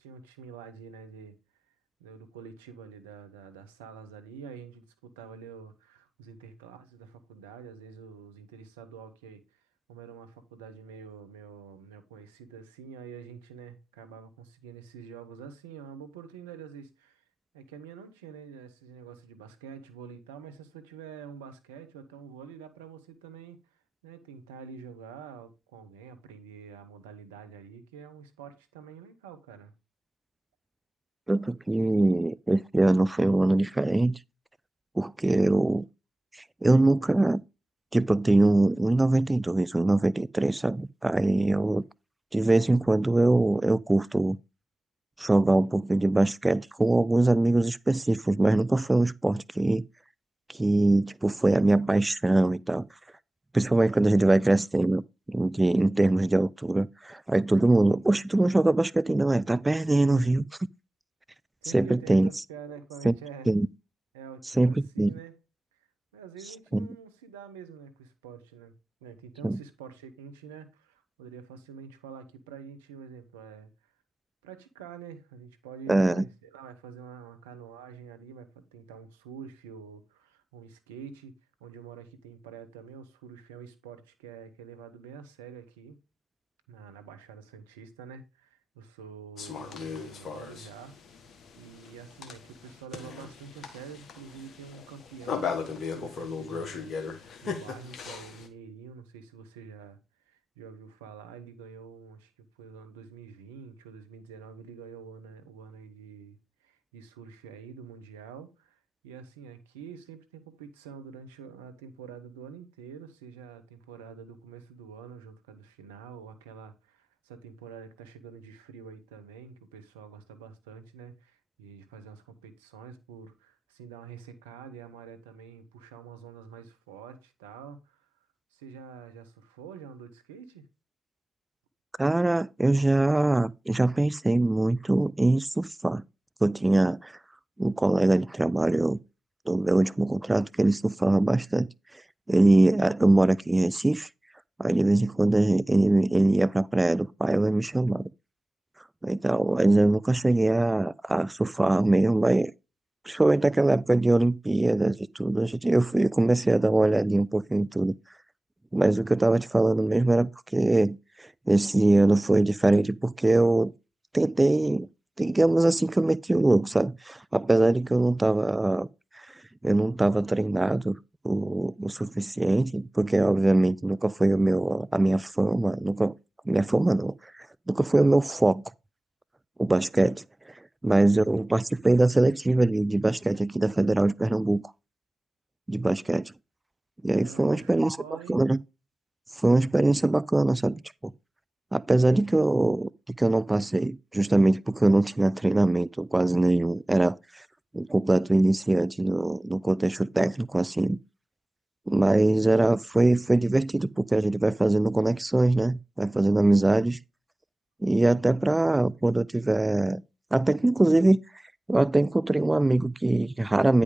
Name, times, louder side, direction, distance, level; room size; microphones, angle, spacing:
voice 1, 0.0-1.4 2.0-9.6 9.9-17.2 17.5-23.6 24.0-29.7 60.0-60.4 61.6-63.5 64.1-65.4 65.7-65.9 66.1-68.7 69.0-73.9 74.4-81.3 81.6-86.0 86.7-91.0 91.6-100.0 100.3-128.3 128.5-130.6 187.1-188.4, right 6 dB, 90° right, 0.8 m, -46 dB
voice 2, 31.3-34.2 35.0-35.8 36.6-37.4 37.9-41.8 42.3-44.4 45.2-49.8 50.5-52.9 53.5-55.0 55.3-60.4 61.7-62.3 63.0-63.1 63.5-63.7 64.6-65.1 66.7-66.9 69.4-69.6 75.9-76.2 132.0-136.0 136.4-137.2 137.6-139.0 139.5-141.7 142.3-144.1 144.6-148.1 149.0-152.5 153.1-157.9 158.7-163.7 164.1-164.9 165.2-168.9 169.1-169.3 169.6-171.0 171.2-176.1 176.5-178.6 179.6-180.2 180.8-184.6 185.7-186.3 187.0-188.0 188.3-188.6 189.4-191.1 191.7-197.4 197.7-201.0 201.9-207.0 207.8-210.0 210.3-211.2 211.7-213.8, right 2 dB, 20° right, 0.4 m, -23 dB
sound 1, 89.4-98.5, left 5 dB, 55° left, 1.6 m, -37 dB
9.7 x 5.1 x 3.7 m
hypercardioid pair, 50°, 0 cm